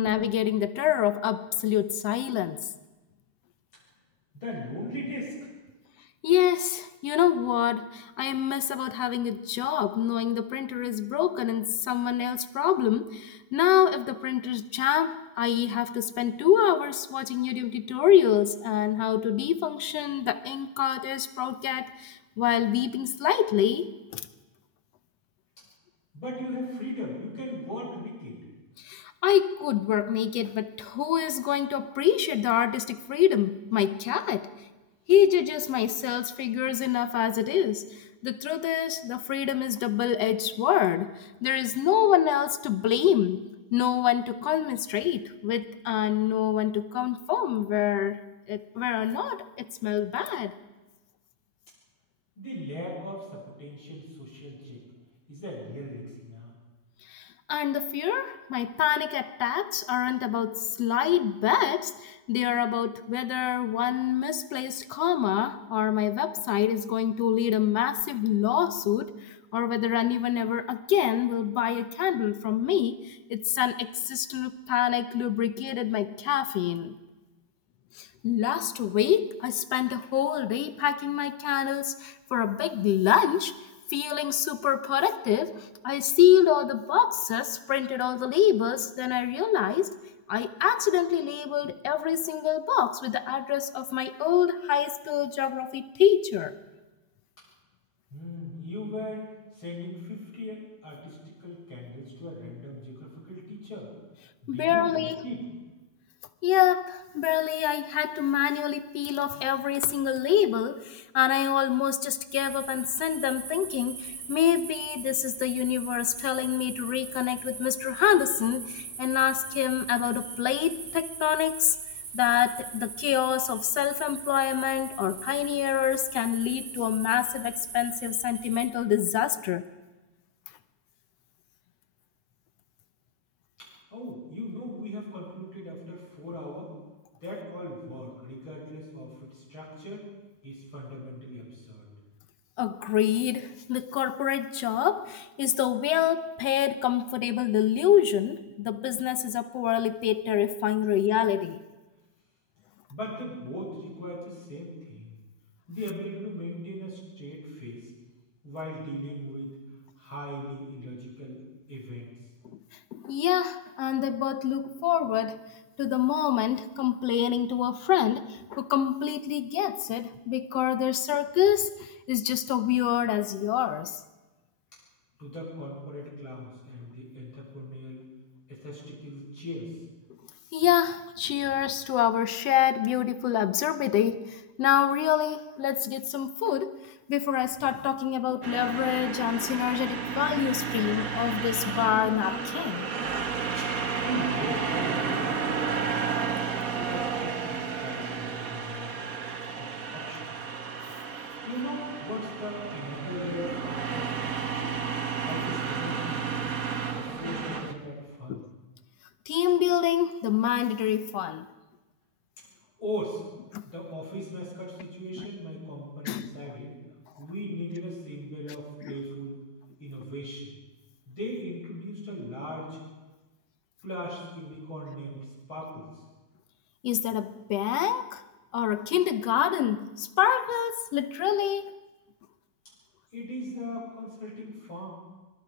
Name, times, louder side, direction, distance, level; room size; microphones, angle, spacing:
voice 1, 0.0-2.6 6.2-24.2 28.8-34.5 35.1-43.4 43.7-48.2 48.5-50.5 57.1-77.0 78.0-83.5 83.9-90.0 90.3-96.5 104.5-105.2 106.4-121.8 122.1-129.7 142.6-151.6 162.9-165.4 165.8-174.0 180.5-186.8 187.1-192.9 208.3-208.5 209.3-211.5 213.5-213.6 215.2-215.3 216.1-216.3 218.8-218.9 226.8-228.2 228.5-231.7, left 11 dB, 70° left, 1.7 m, -26 dB
voice 2, 4.3-5.3 26.1-28.4 52.4-54.8 55.3-56.5 98.1-99.3 99.5-103.9 104.4-105.4 133.6-136.7 137.2-140.0 140.4-141.9 152.9-155.2 155.7-157.9 158.4-159.5 160.0-161.4 161.7-162.1 175.2-178.0 178.5-179.8 193.5-193.7 194.0-196.1 196.7-199.1 199.6-200.3 201.4-204.8 205.2-206.4 206.9-208.4 212.8-213.2 213.6-216.7 217.2-219.4 219.8-220.5 221.1-222.8 223.8-225.9 233.1-234.9, left 1 dB, 40° left, 7.9 m, -38 dB
sound 1, 112.3-128.7, right 5 dB, 85° right, 3.7 m, -40 dB
sound 2, 188.4-207.7, right 6 dB, 45° right, 1.2 m, -32 dB
24.5 x 22.0 x 5.1 m
omnidirectional pair, 3.3 m